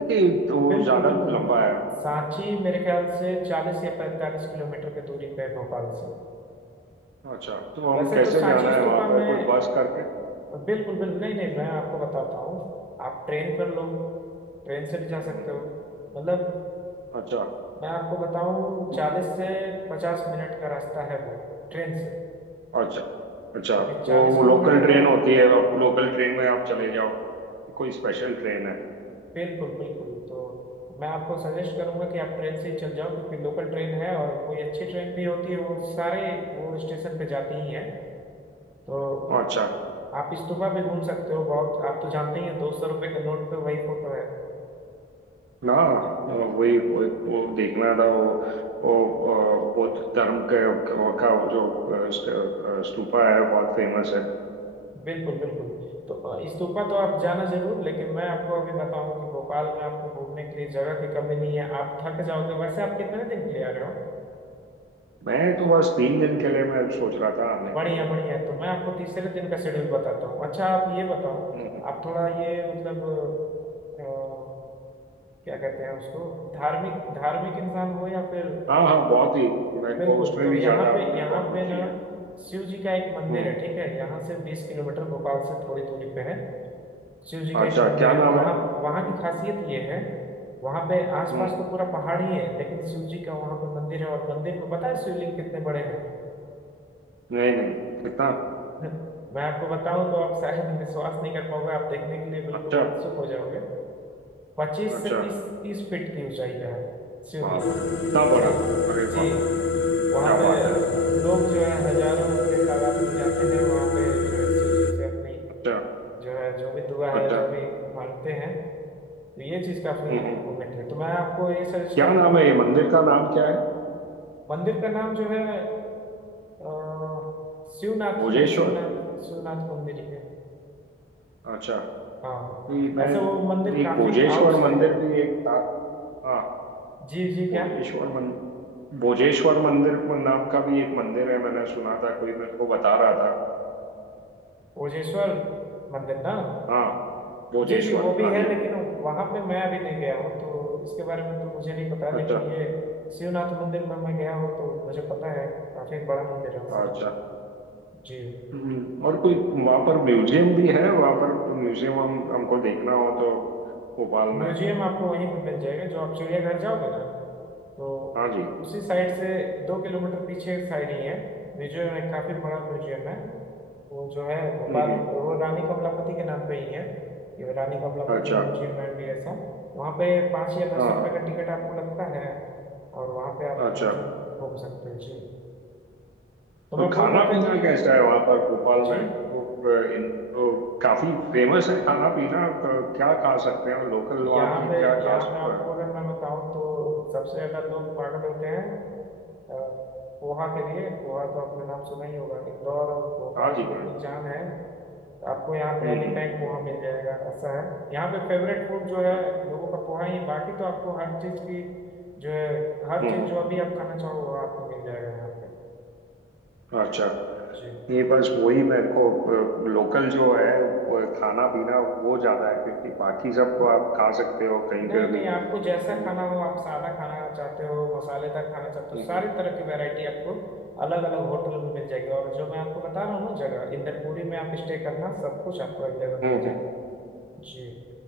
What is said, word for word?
ये तो बिल्कुल ज्यादा बिल्कुल। लंबा है। सांची मेरे ख्याल से चालीस या पैंतालीस किलोमीटर की दूरी पे है भोपाल से। अच्छा, तो हम वैसे तो कैसे सांची जाना है वहां स्तूपा पर, कोई में, बस करके? बिल्कुल बिल्कुल, नहीं नहीं, मैं आपको बताता हूँ। आप ट्रेन कर लो, ट्रेन से भी जा सकते हो। मतलब अच्छा। मैं आपको बताऊँ, चालीस से पचास मिनट का रास्ता है वो, ट्रेन से। अच्छा। अच्छा, लेकिन तो चालीस वो लोकल किलोमीटर ट्रेन होती है, लोकल ट्रेन में आप चले जाओ, कोई स्पेशल ट्रेन है? बिल्कुल बिल्कुल। तो मैं आपको सजेस्ट करूंगा कि आप ट्रेन से ही चल जाओ, क्योंकि लोकल ट्रेन है और कोई अच्छी ट्रेन भी होती है, वो सारे वो स्टेशन पे जाती ही है। तो अच्छा। आप इस्तूफा भी घूम सकते हो। बहुत, आप तो जानते ही हैं, दो सौ रुपये के नोट पे वही फोटो है। ना, वही वही वो देखना था, वो वो अ, बौद्ध धर्म के का वो जो अ, स्ट- अ, स्तूपा है, बहुत फेमस है। बिल्कुल बिल्कुल। तो अ, स्तूपा तो आप जाना जरूर, लेकिन मैं आपको अभी बताऊं कि भोपाल में आपको घूमने के लिए जगह की कमी नहीं है। आप थक जाओगे। वैसे आप कितने दिन के लिए आ रहे हो? मैं तो बस तीन दिन के लिए मैं सोच रहा था आने के बढ़िया लिए। बढ़िया। तो मैं आपको तीसरे दिन का शेड्यूल बताता हूँ। अच्छा, आप ये बताओ, हम्म। आप थोड़ा ये मतलब अ, क्या कहते हैं उसको, धार्मिक धार्मिक इंसान हो या फिर? हाँ हाँ, बहुत ही। मेरे को बिल्कुल। उसमें तो भी यहाँ ज्यादा पे यहाँ बहुत पे ना रुचि है। शिव जी का एक मंदिर है, ठीक हम्म। है, यहाँ से बीस किलोमीटर भोपाल से थोड़ी दूरी पे है। शिव जी का एक अच्छा, मंदिर क्या है नाम है? वहाँ। वहाँ की खासियत ये है, वहाँ पे आसपास तो हम्म। पूरा पहाड़ ही है, लेकिन शिव जी का वहाँ पे मंदिर है। और मंदिर में पता है शिवलिंग कितने बड़े हैं? नहीं नहीं, कितना? मैं आपको बताऊं तो आप शायद विश्वास नहीं कर पाओगे, आप देखने के लिए बिल्कुल अच्छा। उत्सुक हो जाओगे। पच्चीस से अच्छा। तीस तीस फीट की ऊंचाई का है बाप रे, शिवलिंग। इतना बड़ा? अरे जी। बाप रे, वहाँ क्या पे बात है। लोग जो है हजारों के तादाद में जाते हैं वहाँ पे, जो है शिव जी से अपनी अच्छा। जो है जो भी दुआ है, अच्छा। जो भी मांगते हैं। तो ये चीज़ काफ़ी हम्म। इम्पोर्टेंट है। तो मैं आपको ये सजेस्ट क्या नाम है, करूँगा। ये मंदिर का नाम क्या है? मंदिर का नाम जो है अ, शिवनाथ ही है, भोजेश्वर? शिवनाथ शिवनाथ मंदिर ही है। अच्छा। हाँ। ये मैं, वैसे वो मंदिर एक काफी भोजेश्वर आउटसाइड मंदिर है। भी एक था। हाँ। जी जी, क्या? भोजेश्वर मंदिर, भोजेश्वर मंदिर नाम का भी एक मंदिर है, मैंने सुना था, कोई मेरे को बता रहा था। ओजेश्वर मंदिर ना? हाँ, जी जी, वो भोजेश्वर, भी हाँ है, जी। लेकिन वहां पे मैं अभी नहीं गया हूँ, तो इसके बारे में तो मुझे नहीं पता। अच्छा। लेकिन ये शिवनाथ मंदिर में मैं गया हूँ, तो मुझे पता है, काफी बड़ा मंदिर है उसका। अच्छा। जी। हम्म, और कोई वहाँ पर म्यूजियम भी है? वहाँ पर म्यूजियम हम हमको देखना हो तो, भोपाल में? म्यूजियम आपको वहीं पे मिल जाएगा, जो आप चिड़ियाघर जाओगे ना, तो हाँ जी। उसी साइड से दो किलोमीटर पीछे साइड ही है म्यूजियम है, काफी बड़ा म्यूजियम है। वो जो है भोपाल, हम्म। वो रानी कमलापति के नाम पे ही है, ये रानी कमलापति अच्छा। म्यूजियम एंड ऐसा। वहाँ पे पाँच या दस रुपए का हाँ। टिकट आपको लगता है, और वहाँ पे आप अच्छा, मतलब घूम सकते हो। जी। तो तो मैं बोल खाना रहा था पीना कि कैसा है वहाँ पर भोपाल जी, में? तो, अ, इन, तो काफी फेमस है खाना पीना, क- क्या खा सकते हैं लोकल वहाँ यहाँ की, पे क्या यहाँ खास? पे आपको अगर मैं बताऊँ तो सबसे ज़्यादा लोग पागल होते हैं अ, पोहा के लिए। पोहा तो आपने नाम सुना ही होगा, इंदौर और हाँ भोपाल जी। की अपनी जान है। तो आपको यहाँ पे एनी टाइम हम्म। पोहा मिल जाएगा, ऐसा है। यहाँ पे फेवरेट फूड जो है लोगों का पोहा ही है। बाकी तो आपको हर चीज़ की जो है, हर चीज़ जो हम्म। अभी आप खाना चाहो वो आपको मिल जाएगा यहाँ पे। अच्छा। जी। ये बस वही मेरे को लोकल जो है वो खाना पीना वो ज्यादा है, क्योंकि बाकी सब तो आप खा सकते हो कहीं नहीं पे भी। नहीं, आपको जैसा खाना हो, आप सादा खाना चाहते हो, मसालेदार खाना चाहते हो, सारी हम्म। तरह की वैरायटी आपको अलग अलग होटल में मिल जाएगी। और जो मैं आपको बता रहा हूँ ना, जगह इंदरपुरी में आप स्टे करना, सब कुछ आपको अवेलेबल मिल हम्म। जाएगा। जी।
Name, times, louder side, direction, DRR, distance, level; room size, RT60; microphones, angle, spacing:
voice 1, 0.0-1.8 7.2-10.1 15.3-15.4 17.1-17.5 22.7-23.0 23.5-27.1 27.8-28.8 39.3-39.8 45.6-54.3 65.2-68.0 71.5-71.7 78.7-81.9 83.3-83.5 87.5-88.5 91.3-91.5 97.3-97.8 98.0-98.4 102.7-102.9 104.9-105.2 107.4-107.6 108.1-108.5 108.9-109.3 110.3-110.8 115.6-115.8 117.1-117.4 120.1-120.4 122.0-123.6 128.2-128.7 131.4-131.9 132.7-133.2 133.7-135.6 136.2-136.4 137.5-138.3 138.9-143.4 146.7-146.9 147.5-148.5 152.1-152.4 156.7-157.1 158.5-163.4 164.0-164.5 168.1-168.5 174.7-175.0 178.1-178.5 180.8-181.1 183.6-184.0 186.8-189.0 189.3-195.6 203.4-203.9 205.8-206.2 209.1-209.2 213.0-213.3 216.7-217.2 217.9-225.2 225.9-226.0 228.9-229.2 236.2-236.5, right 3 dB, 70° right, 9 dB, 0.4 m, -22 dB
voice 2, 0.6-1.4 2.0-6.1 7.9-9.5 10.5-12.6 13.0-14.0 14.6-15.7 16.1-16.5 17.8-21.4 21.7-22.1 23.8-25.2 29.3-30.6 30.9-37.9 38.9-39.3 40.1-44.3 55.0-55.7 56.1-64.0 67.7-71.5 71.8-73.4 73.9-74.5 75.5-79.2 80.0-81.9 82.4-86.4 87.2-90.1 90.6-96.0 98.8-99.0 99.3-103.7 104.6-105.4 105.6-106.8 107.3-107.7 108.4-108.7 109.1-109.4 110.1-115.4 116.2-118.6 119.4-122.5 124.5-125.9 126.6-127.3 127.7-128.9 129.2-130.3 132.2-132.6 133.0-134.9 137.0-137.7 144.8-145.5 145.9-146.6 147.6-152.8 153.1-156.9 158.0-158.3 164.3-167.1 167.8-168.1 168.6-171.2 171.5-173.3 173.9-176.9 177.4-179.4 179.7-182.4 182.9-185.3 186.7-187.8 188.8-189.1 194.2-198.8 199.5-199.7 200.2-204.6 205.2-211.7 212.2-215.3 217.5-217.8 224.8-230.4 230.8-236.6 237.4-237.8, equal, 10° right, 1 dB, 0.7 m, -28 dB
sound 1, 107.6-114.9, left 3 dB, 80° left, 0.4 m, -24 dB
8.4 x 6.3 x 5.0 m, 2.4 s
head